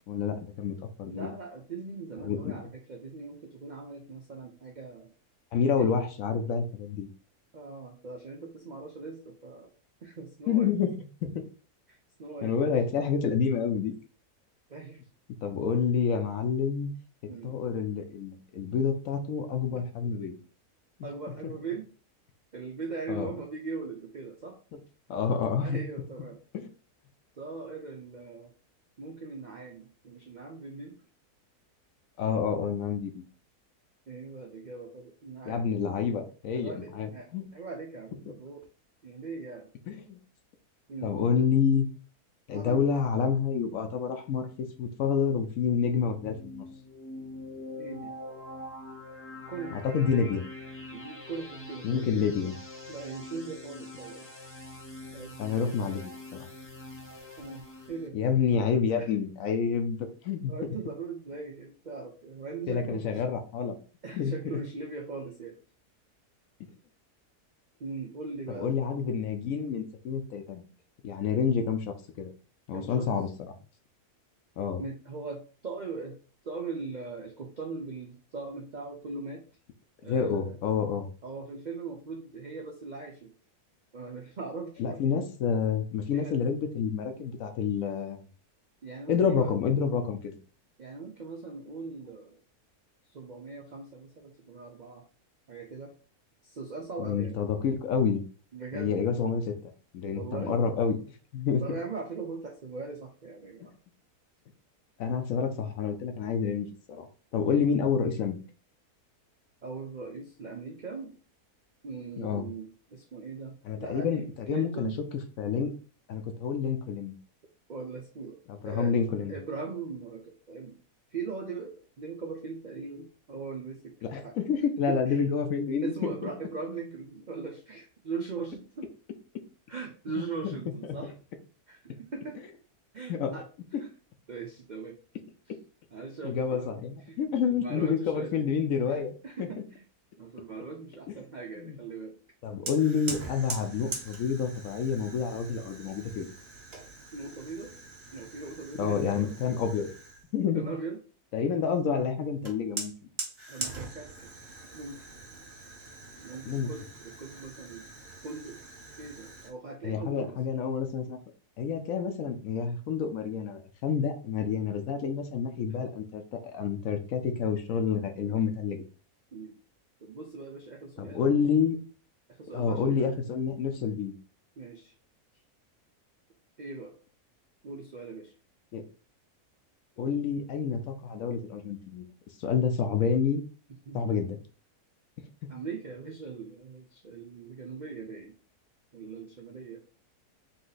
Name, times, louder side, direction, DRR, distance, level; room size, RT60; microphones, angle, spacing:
voice 1, 0.1-1.3 2.2-2.5 5.5-7.1 10.5-11.5 12.4-13.9 15.4-16.9 17.4-20.4 21.4-21.5 23.1-23.3 25.1-25.8 26.5-26.7 32.2-33.2 35.5-37.5 38.3-38.4 39.9-40.2 41.0-41.9 42.5-46.7 49.7-50.4 51.8-52.6 55.4-56.5 58.1-60.5 62.7-63.8 64.1-64.6 68.5-70.6 71.0-72.3 72.7-73.5 74.6-74.8 80.0-81.1 84.8-88.2 89.1-90.4 97.0-98.2 98.7-101.0 101.3-101.6 105.0-107.1 107.3-108.4 112.2-112.4 113.6-114.9 115.4-115.7 116.1-117.2 118.5-119.3 124.0-126.1 130.2-130.6 130.9-131.0 133.1-133.4 133.7-133.8 136.2-139.5 141.6-141.8 142.4-146.3 148.8-149.9 150.3-150.7 151.3-152.9 156.4-156.7 159.8-161.2 161.6-168.8 171.0-171.8 172.5-174.2 178.7-178.8 180.0-182.1 182.4-183.4 183.9-184.4 185.4-185.5, left 6 dB, 70° left, 7 dB, 0.9 m, -28 dB
voice 2, 1.1-5.1 5.8-5.9 7.5-9.7 10.0-10.7 11.9-12.8 14.7-15.0 17.3-17.5 19.7-19.8 21.0-21.9 22.5-24.6 25.6-26.4 27.4-28.5 29.0-31.0 34.1-35.7 36.5-38.6 39.0-39.7 40.9-41.3 42.5-42.9 47.8-48.1 49.5-49.8 50.9-52.3 52.9-54.3 55.1-55.4 57.4-58.2 59.0-59.1 60.4-63.2 64.0-65.6 67.8-68.7 72.7-73.1 74.8-76.2 76.4-79.4 80.0-80.6 81.2-83.3 83.9-85.0 86.1-86.4 87.2-87.3 88.8-89.5 90.8-92.4 93.1-95.0 95.5-95.9 96.4-97.4 98.5-99.0 100.1-100.6 101.6-103.7 107.5-107.6 109.6-111.2 111.8-115.0 117.7-118.4 118.6-118.9 119.3-120.8 121.1-123.9 124.2-124.4 124.9-125.2 125.8-128.9 129.7-131.1 131.7-132.4 132.9-133.5 133.8-133.9 134.3-135.0 135.9-136.8 137.1-138.5 138.8-139.8 140.2-142.1 147.1-147.7 148.1-149.6 150.5-151.0 151.9-152.0 153.5-154.3 154.7-155.0 156.1-157.9 158.2-158.6 159.0-160.4 168.2-168.3 169.3-169.6 170.0-171.3 172.3-173.1 174.6-174.9 176.6-177.0 177.6-178.3 183.9-184.1 185.5-188.3 188.9-189.8, right 4 dB, 80° right, 2 dB, 0.4 m, -40 dB
sound 1, 45.5-58.1, left 2 dB, 10° left, 0.6 m, -44 dB
Fire, 142.7-150.3 152.4-159.5, right 3 dB, 45° right, 1.3 m, -42 dB
3.9 x 2.8 x 3.9 m, 0.38 s
omnidirectional pair, 1.6 m